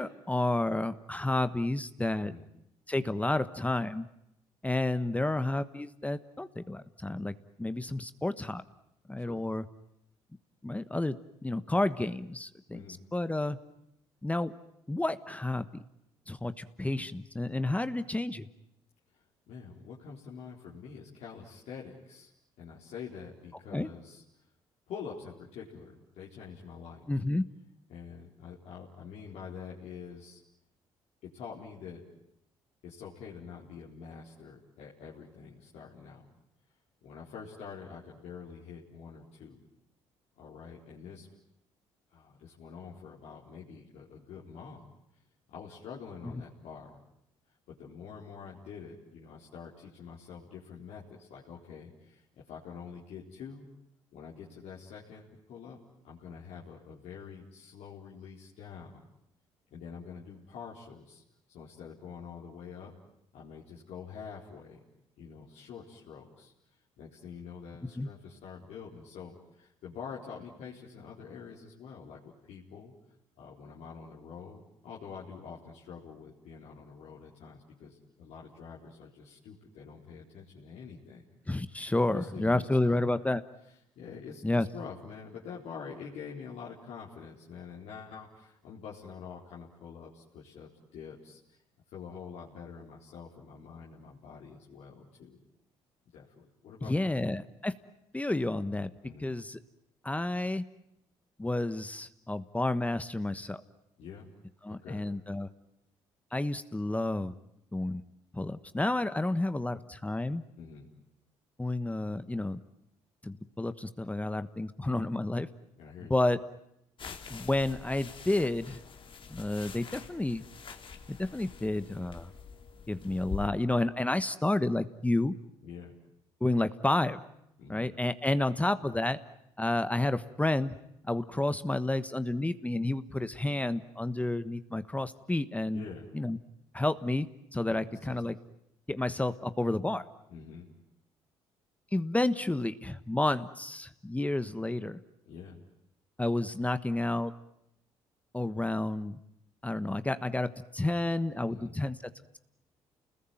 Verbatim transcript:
are hobbies that take a lot of time, and there are hobbies that don't take a lot of time, like maybe some sports hobby, right? Or right, other you know card games or things. But uh, now, what hobby taught you patience, and, and how did it change you? Man, what comes to mind for me is calisthenics. And I say that Okay. because pull ups in particular, they changed my life. Hmm. And I, I, I mean by that is it taught me that it's okay to not be a master at everything starting out. When I first started, I could barely hit one or two. All right. And this uh, this went on for about maybe a, a good month. I was struggling on that bar. But the more and more I did it, you know, I started teaching myself different methods. Like, okay, if I can only get two, when I get to that second pull up, I'm going to have a, a very slow release down. And then I'm going to do partials. So instead of going all the way up, I may just go halfway, you know, short strokes. Next thing you know, that strength will start building. So the bar taught me patience in other areas as well, like with people, uh, when I'm out on the road. Although I do often struggle with being out on the road at times because a lot of drivers are just stupid. They don't pay attention to anything, Sure, especially you're in the absolutely right city. about that. Yeah, it's it's Yes. rough, man. But that bar, it, it gave me a lot of confidence, man. And now I'm busting out all kind of pull-ups, push-ups, dips. I feel a whole lot better in myself and my mind and my body as well, too. Definitely. What about you? Yeah, I feel you on that Hmm. because I was a bar master myself, Yeah. you know, Okay. and uh, I used to love doing pull-ups. Now I, I don't have a lot of time Hmm. doing, uh, you know, to do pull-ups and stuff. I got a lot of things going on in my life, I hear you. but when I did, uh, they definitely, they definitely did uh, give me a lot, you know. And and I started like you, Yeah. doing like five, right? Hmm. And, and on top of that, uh, I had a friend. I would cross my legs underneath me, and he would put his hand underneath my crossed feet, and Yeah. you know, help me so that I could kind of like get myself up over the bar. Hmm. Eventually, months, years later, Yeah. I was knocking out around, I don't know, I got I got up to ten. I would do ten Uh-huh. sets of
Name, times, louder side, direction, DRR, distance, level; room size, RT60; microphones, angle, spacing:
voice 1, 0.0-2.3 2.9-4.1 4.6-7.3 7.6-8.6 9.1-9.7 10.6-11.2 11.4-12.8 13.1-13.6 14.2-14.5 14.9-15.8 16.3-18.5 23.7-23.9 27.1-27.4 46.2-46.3 68.0-68.1 81.5-83.4 84.4-84.7 96.8-97.7 98.1-98.9 99.2-99.6 100.0-100.6 101.4-103.6 104.6-105.5 106.3-107.3 107.7-108.0 108.3-110.4 111.6-112.6 113.2-115.5 116.1-116.4 117.3-118.8 119.3-120.4 121.1-122.3 122.9-125.3 126.4-127.2 127.7-129.2 129.6-130.7 131.0-135.8 136.1-136.4 136.7-138.4 138.9-140.0 141.9-145.0 146.2-147.3 148.3-149.2 149.6-152.0, left 2 dB, 10° left, 12 dB, 1.3 m, -30 dB
voice 2, 9.2-9.5 12.7-13.0 19.1-22.3 22.6-24.2 24.9-27.0 27.9-30.4 31.2-32.0 32.8-36.3 37.0-39.6 40.4-41.3 42.1-44.9 45.5-47.0 47.7-53.7 54.1-55.8 56.0-59.1 59.7-61.2 61.5-62.9 63.3-64.8 65.2-66.5 67.0-72.9 73.4-81.3 82.1-83.1 84.0-91.6 91.9-95.4 96.1-97.3 99.0-99.3 104.0-104.3 104.7-105.1 110.6-110.9 115.8-116.1 125.6-125.9 127.6-127.9 135.7-136.1 137.7-138.2 140.3-140.7 145.3-145.6 151.5-151.7, left 6 dB, 70° left, -5 dB, 4.3 m, -46 dB
sound 1, 117.0-123.5, left 6 dB, 50° left, 2.9 m, -45 dB
29.5 x 20.5 x 9.2 m, 0.79 s
supercardioid pair, 65°, 11 cm